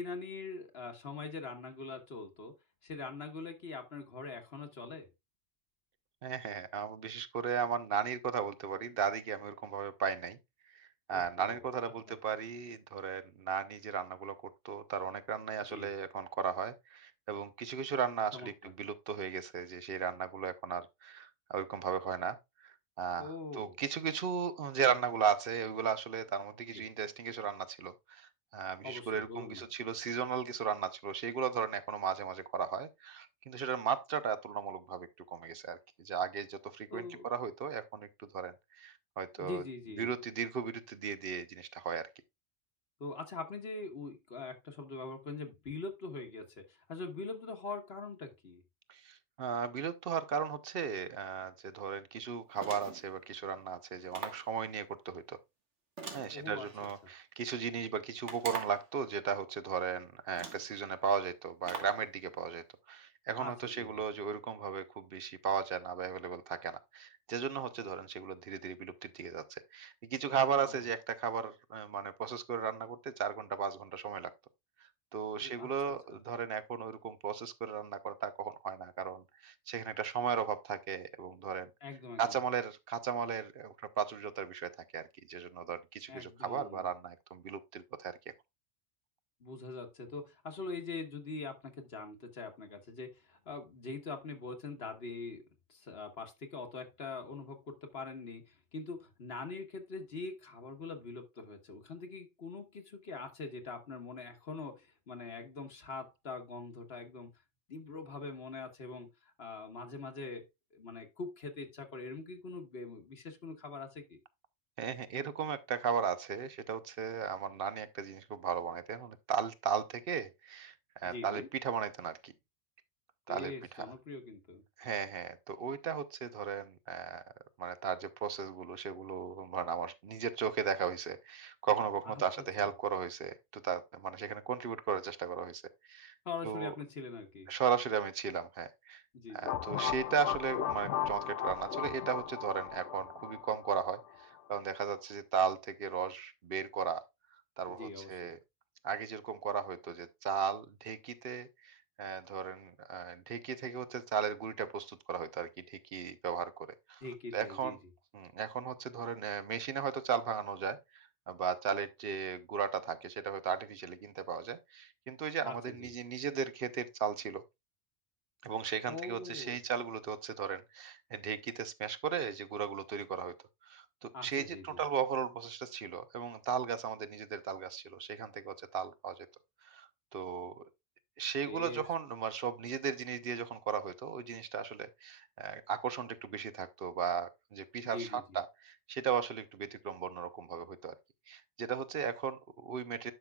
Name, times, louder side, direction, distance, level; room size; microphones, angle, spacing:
voice 1, 0.0-2.5 2.8-5.1 11.1-11.6 12.1-12.2 15.7-15.9 18.3-18.7 23.2-23.8 26.7-26.8 28.8-29.6 36.9-37.3 39.4-40.1 43.0-48.6 56.3-56.9 63.4-64.0 70.5-70.8 75.4-75.7 76.1-76.2 81.8-82.4 86.1-86.9 89.4-95.4 95.7-107.3 107.7-114.2 121.0-121.5 123.3-124.6 132.0-132.2 132.6-132.7 136.2-137.5 139.1-139.5 147.8-148.3 157.0-157.8 165.4-165.9 168.9-169.6 174.1-174.8 181.5-181.8 187.8-188.2, left 3 dB, 60° left, 1.5 m, -43 dB
voice 2, 6.2-10.4 10.7-14.4 14.6-22.4 22.6-38.1 38.3-39.6 40.0-42.1 48.9-55.4 56.1-74.3 75.1-81.7 82.2-88.2 114.8-122.3 123.3-123.5 124.8-127.2 127.6-135.6 135.9-136.1 136.4-136.7 137.5-139.0 139.3-147.0 147.6-148.4 148.8-157.0 157.3-157.8 158.1-167.4 168.4-173.3 173.7-179.3 179.6-180.7 181.2-190.9 191.3-193.1, right 7 dB, 60° right, 0.9 m, -36 dB
sound 1, 52.5-53.1 54.1-54.5 56.0-57.0 58.3-58.9 59.8-59.9 60.3-60.7 61.7-62.0, right 4 dB, 90° right, 1.9 m, -43 dB
sound 2, 139.5-144.2, left 11 dB, 80° left, 0.9 m, -36 dB
11.0 x 5.9 x 2.3 m
omnidirectional pair, 1.2 m